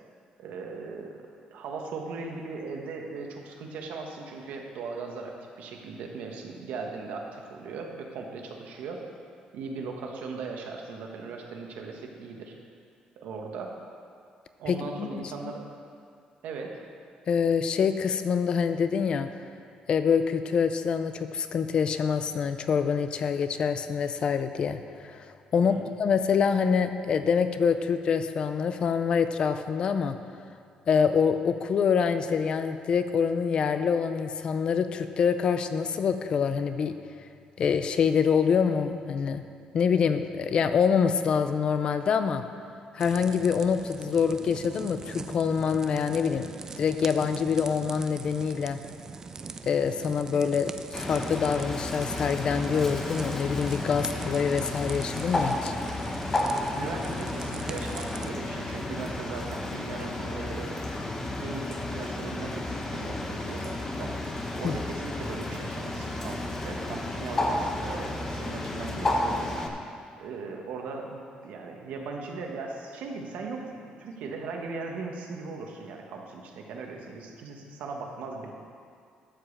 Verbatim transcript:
Eee, hava soğukluğuyla ilgili evde, eee, çok sıkıntı yaşamazsın çünkü hep doğalgazlar aktif bir şekilde mevsim geldiğinde aktif oluyor ve komple çalışıyor. İyi bir lokasyonda yaşarsın zaten üniversitenin çevresi iyidir orada. Peki Ondan sonra insanlar evet. e, şey kısmında hani dedin ya e, böyle kültürel açıdan da çok sıkıntı yaşamazsın hani çorbanı içer geçersin vesaire diye. O Hı hı. noktada mesela hani e, demek ki böyle Türk restoranları falan var etrafında ama e, o okulu öğrencileri yani direkt oranın yerli olan insanları Türklere karşı nasıl bakıyorlar? Hani bir e, şeyleri oluyor mu? Hani ne bileyim e, yani olmaması lazım normalde ama herhangi bir o noktada zorluk yaşadın mı? Türk olman veya ne bileyim direkt yabancı biri olman nedeniyle e, sana böyle farklı davranışlar sergilendiği oldu mu? Ne bileyim bir gaz olayı vesaire yaşadın mı hiç? Üniversitede sıkıntı yaşamadım öyle bir şey. Üniversitede arkadaşlarım eee, çoğu Türklerden dolayı ama orada sıkıntı böyle bir şey yaşamadım. Eee, ben muhasebe eee, kısmına geçtim. Eee, orada yani yabancı ile ya şey gibi sen yok Türkiye'de herhangi bir yerde değilmişsin gibi olursun yani kampüsün içindeyken öyleyse. Kimse sana bakmaz bile.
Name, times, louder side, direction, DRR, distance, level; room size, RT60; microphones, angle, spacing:
voice 1, 0.4-1.2 1.5-9.1 9.5-12.5 13.2-13.7 14.6-15.7 16.4-16.8 25.5-25.9 56.8-60.8 61.4-64.3 64.6-69.5 70.2-78.5, right 4 dB, 80° right, 1 dB, 1.4 m, -38 dB
voice 2, 14.7-15.2 17.3-19.3 19.9-25.3 25.5-30.2 30.9-36.9 37.6-39.4 39.7-42.4 42.9-46.5 46.8-48.8 49.6-55.7 64.6-64.7, left 6 dB, 40° left, 9 dB, 0.5 m, -25 dB
sound 1, 43.0-58.3, right 4 dB, 25° right, 0.4 m, -41 dB
Bird, 50.9-69.7, left 2 dB, 15° left, 0.8 m, -32 dB
12.0 x 5.3 x 7.2 m, 2.3 s
cardioid pair, 175°, 3 cm